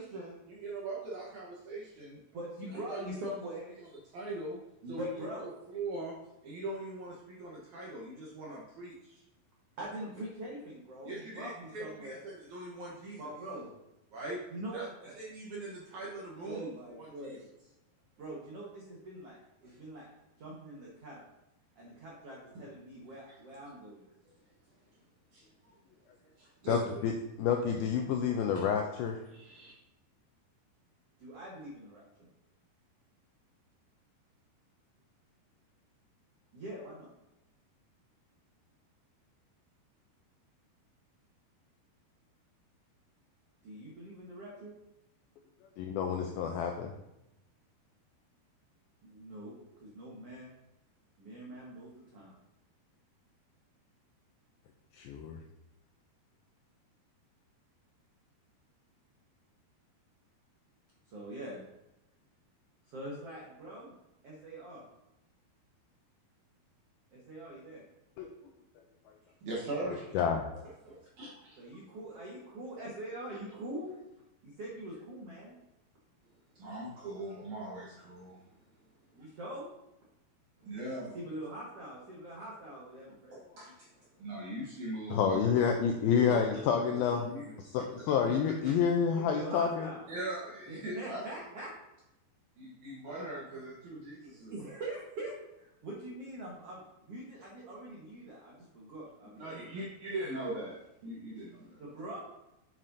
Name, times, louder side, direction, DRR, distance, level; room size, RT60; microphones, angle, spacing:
voice 1, 0.0-2.2 2.9-3.0 4.1-4.6 4.9-5.1 5.7-6.2 6.4-9.2 11.0-13.2 14.1-14.4 14.7-17.4 19.6-19.8 25.3-25.4 26.4-27.0 28.5-28.6 29.3-29.7 69.4-70.1 70.9-71.5 76.5-78.4 80.6-81.1 83.3-83.9 84.2-85.6 86.1-87.5 88.0-88.8 90.1-91.2 92.6-94.6 99.4-101.8, right 2 dB, 70° right, -4 dB, 1.8 m, -41 dB
voice 2, 2.3-3.7 4.8-5.5 9.8-12.2 13.1-13.7 14.5-14.8 16.4-17.4 18.2-20.1 20.4-21.2 21.7-24.0 31.2-32.3 36.5-37.1 43.6-44.7 49.0-50.5 51.2-52.4 61.1-61.6 62.9-63.9 64.2-64.8 67.1-67.8 71.6-73.9 74.4-75.5 79.1-79.7 81.1-83.4 89.1-90.1 90.7-91.7 93.5-93.6 94.5-99.7 101.8-102.2, right 1 dB, 90° right, -4 dB, 1.3 m, -43 dB
voice 3, 26.7-27.1 27.4-29.2 45.8-46.9 55.0-55.4 68.2-68.3 69.9-70.4 85.1-87.3 87.6-89.9, left 7 dB, 90° left, 3 dB, 2.1 m, -29 dB
7.8 x 7.3 x 2.6 m, 0.91 s
omnidirectional pair, 4.8 m